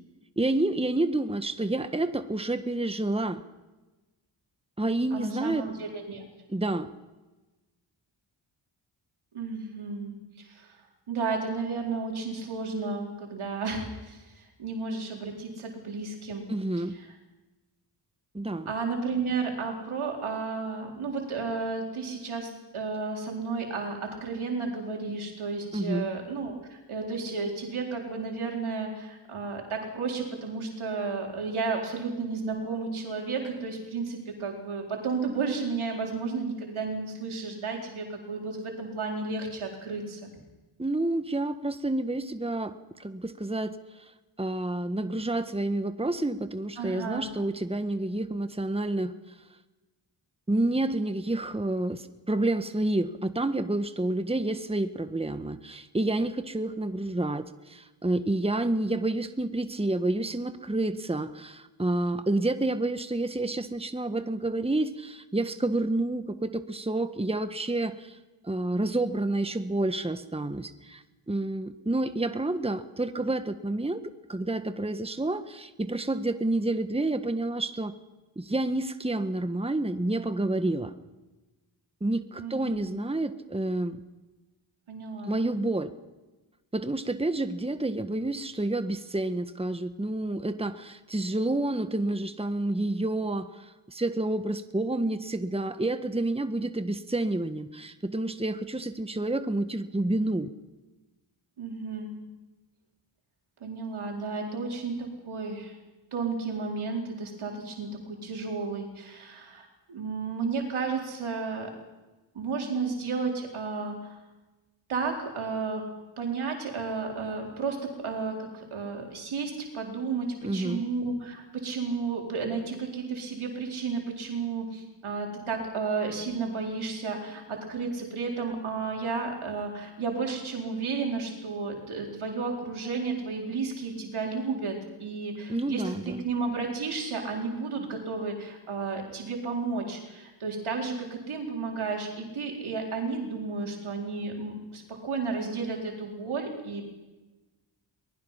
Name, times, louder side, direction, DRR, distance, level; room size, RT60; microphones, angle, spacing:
voice 1, 0.4-3.4 4.8-5.7 6.5-6.9 16.5-17.0 18.3-18.7 25.7-26.1 40.8-44.1 44.4-49.1 50.5-68.2 68.4-74.0 74.3-77.9 78.3-80.9 82.0-84.0 85.3-85.9 86.7-100.5 120.4-120.8 135.5-136.2, right 2 dB, 10° right, 10 dB, 1.4 m, -29 dB
voice 2, 5.1-6.2 9.3-10.8 11.1-16.5 18.7-40.3 46.8-47.3 82.4-82.8 84.9-85.4 101.6-102.1 103.6-105.8 106.1-111.7 112.3-114.1 114.9-115.9 116.2-146.9, right 4 dB, 85° right, 0 dB, 4.3 m, -32 dB
23.0 x 20.5 x 5.8 m, 1.1 s
cardioid pair, 40°, 48 cm